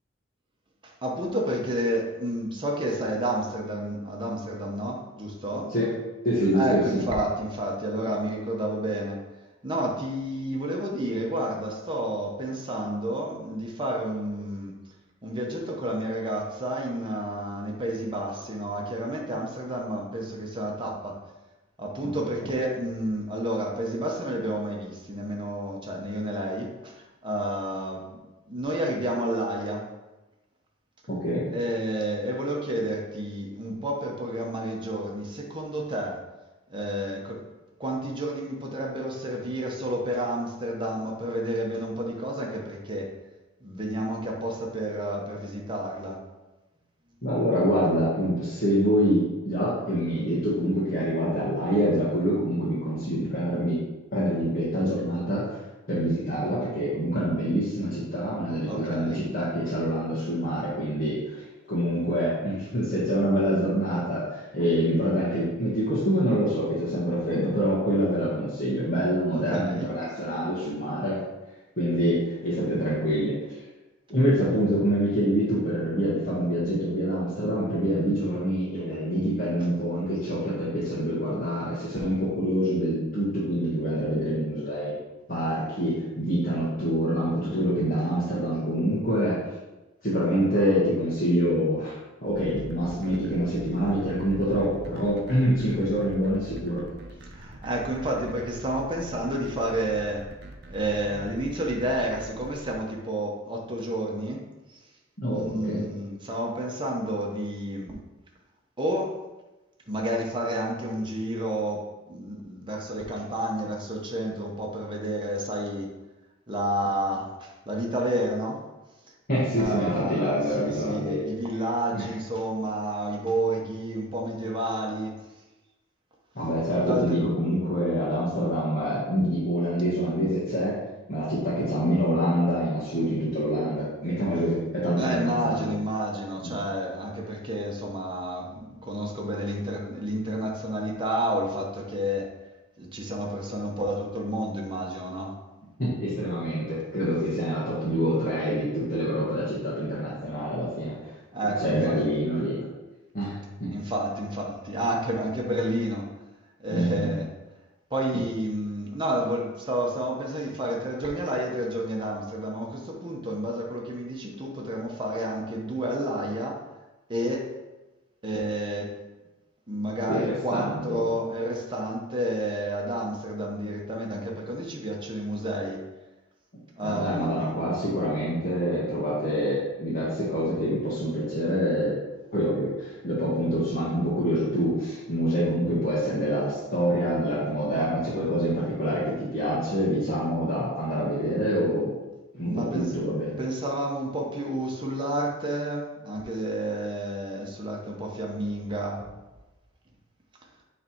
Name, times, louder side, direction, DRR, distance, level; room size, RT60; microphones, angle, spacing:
voice 1, 0.8-5.7 6.5-9.2 9.6-14.8 15.2-21.2 21.8-27.0 27.2-28.2 28.5-29.9 31.5-36.2 36.7-37.4 37.8-43.1 43.6-46.2 58.7-59.3 69.3-70.0 97.3-100.2 100.7-104.4 104.7-104.8 105.3-108.0 108.8-109.1 109.9-115.9 116.5-118.6 119.6-125.2 126.8-127.0 135.0-142.3 142.8-145.3 151.3-152.0 153.7-156.1 156.6-157.3 157.9-166.6 167.1-167.5 168.2-168.9 169.7-175.8 176.8-177.6 192.5-192.9 193.4-199.1, right 1 dB, 25° right, -1 dB, 0.9 m, -30 dB
voice 2, 6.2-7.0 31.1-31.5 47.2-53.8 54.1-55.5 55.9-61.4 61.7-71.2 71.8-73.6 74.1-84.9 85.3-89.4 90.0-92.0 92.2-96.8 105.2-105.8 119.3-121.3 121.9-122.1 126.3-130.8 131.1-135.7 136.4-136.5 145.8-151.1 151.6-152.7 153.1-153.3 153.6-153.7 156.7-157.1 170.1-171.1 176.8-181.9 182.3-191.9 192.3-193.4, equal, 45° left, -9 dB, 1.6 m, -26 dB
sound 1, 92.3-102.7, right 1 dB, 55° right, 0.8 m, -44 dB
6.6 x 3.4 x 4.5 m, 1.1 s
head